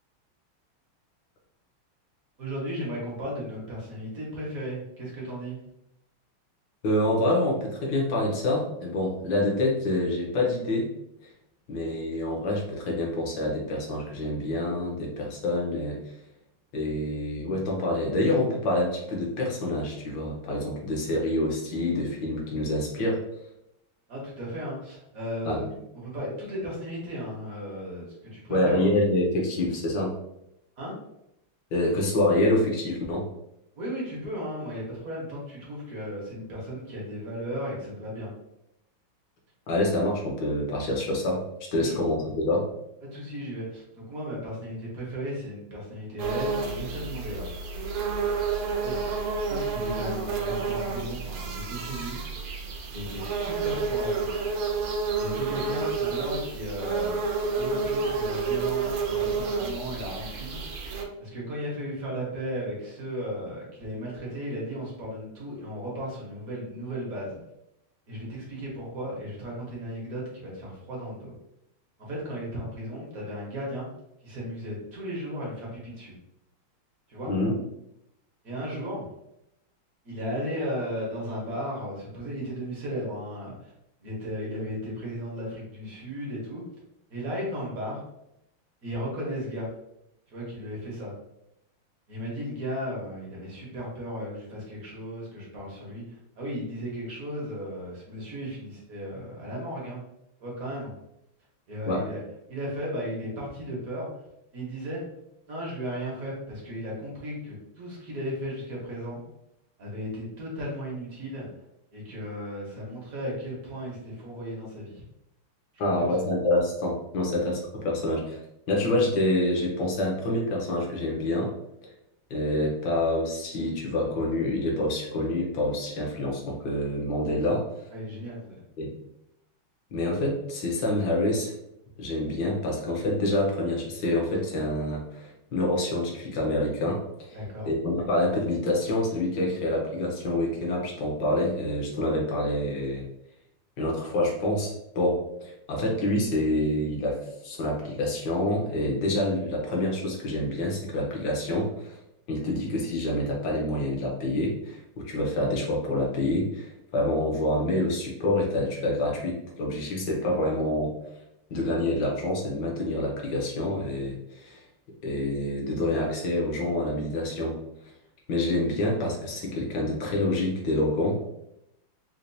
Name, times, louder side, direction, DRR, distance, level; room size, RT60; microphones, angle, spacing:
voice 1, 2.4-5.6 24.1-29.0 30.8-30.9 33.7-38.3 41.8-42.0 43.0-47.5 48.8-52.2 52.9-54.3 55.2-57.2 57.5-60.6 61.2-67.4 68.1-71.3 72.0-73.9 74.2-76.1 77.1-77.3 78.4-79.1 80.0-83.7 84.0-86.6 87.1-88.0 88.8-89.7 90.3-91.1 92.1-100.0 100.4-100.9 101.7-102.2 102.5-104.1 104.5-105.1 105.5-109.2 109.8-111.5 111.9-115.0 116.0-116.1 127.9-128.6 137.3-137.7, equal, 50° right, -4 dB, 1.2 m, -35 dB
voice 2, 6.8-10.9 11.7-16.0 16.7-23.2 25.5-25.6 28.5-30.1 31.7-33.3 39.7-41.4 41.7-42.7 77.3-77.6 101.8-102.1 115.8-118.4 118.7-121.5 122.3-127.6 128.8-128.9 129.9-131.5 132.0-137.4 137.6-143.0 143.8-152.0 152.3-160.9 161.5-164.6 165.0-167.5 168.3-171.2, left 1 dB, 60° left, -2 dB, 1.4 m, -27 dB
sound 1, 46.2-61.0, right 4 dB, 80° right, 1.4 m, -30 dB
4.4 x 2.4 x 2.6 m, 0.83 s
omnidirectional pair, 2.4 m